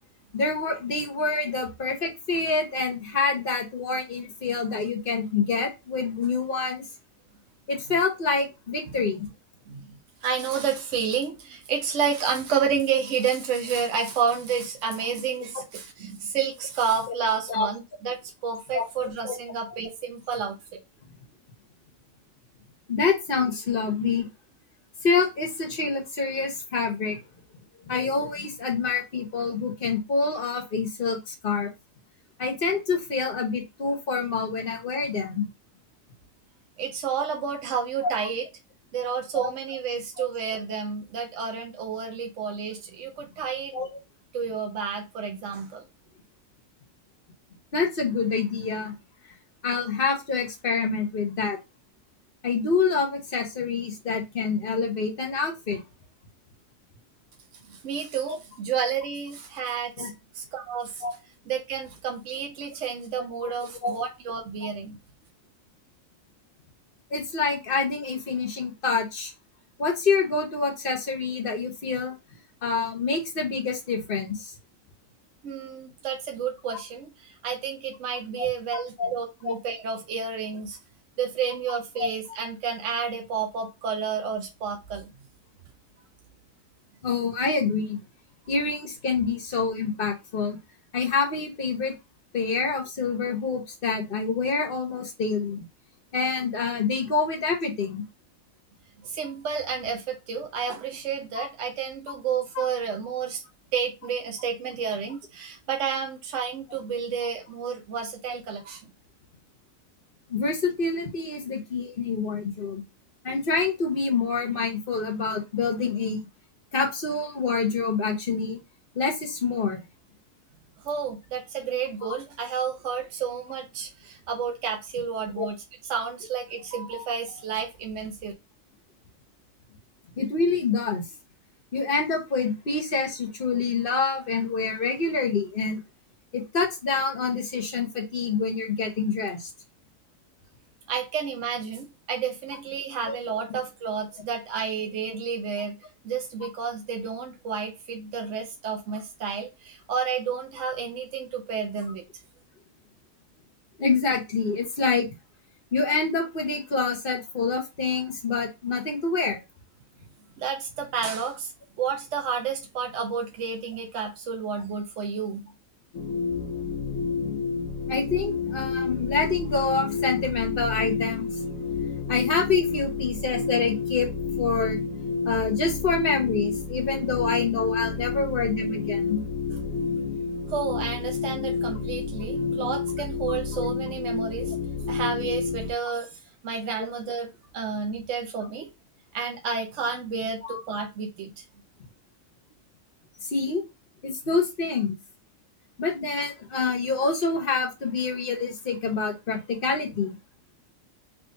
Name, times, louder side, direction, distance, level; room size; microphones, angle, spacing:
voice 1, 0.3-6.8 7.7-9.3 17.5-17.7 18.7-19.3 22.9-24.3 25.0-27.2 27.8-31.7 32.4-35.5 39.3-39.5 43.7-44.0 47.7-48.9 49.6-51.6 52.4-55.8 58.3-58.4 60.0-60.1 61.0-61.1 63.4-63.5 63.8-63.9 67.1-69.3 69.8-72.1 72.6-74.5 78.4-78.5 79.0-79.1 79.4-79.5 82.0-82.1 87.0-88.0 88.5-90.6 90.9-91.9 92.3-95.6 96.1-98.0 101.4-101.5 110.3-112.8 113.2-116.3 116.7-118.6 118.9-119.8 125.4-125.5 130.2-131.0 131.7-135.8 136.3-139.5 143.0-143.2 153.8-155.1 155.7-159.4 167.9-171.3 172.1-174.1 174.4-174.8 175.2-179.2 183.5-183.7 190.5-190.6 193.2-193.6 194.0-194.9 195.8-200.2, left 4 dB, 45° left, 1.2 m, -26 dB
voice 2, 10.2-20.8 36.8-38.4 38.9-43.8 44.3-45.8 57.7-61.0 61.5-65.0 75.4-80.8 81.2-85.1 99.0-103.4 103.7-108.8 120.8-125.6 125.9-128.3 140.9-145.8 146.0-152.0 160.4-161.5 161.8-165.5 180.5-184.5 184.9-188.7 189.1-191.4, right 6 dB, 65° right, 1.0 m, -30 dB
sound 1, 165.9-185.7, left 5 dB, 80° left, 1.0 m, -29 dB
3.4 x 3.4 x 2.6 m
omnidirectional pair, 1.4 m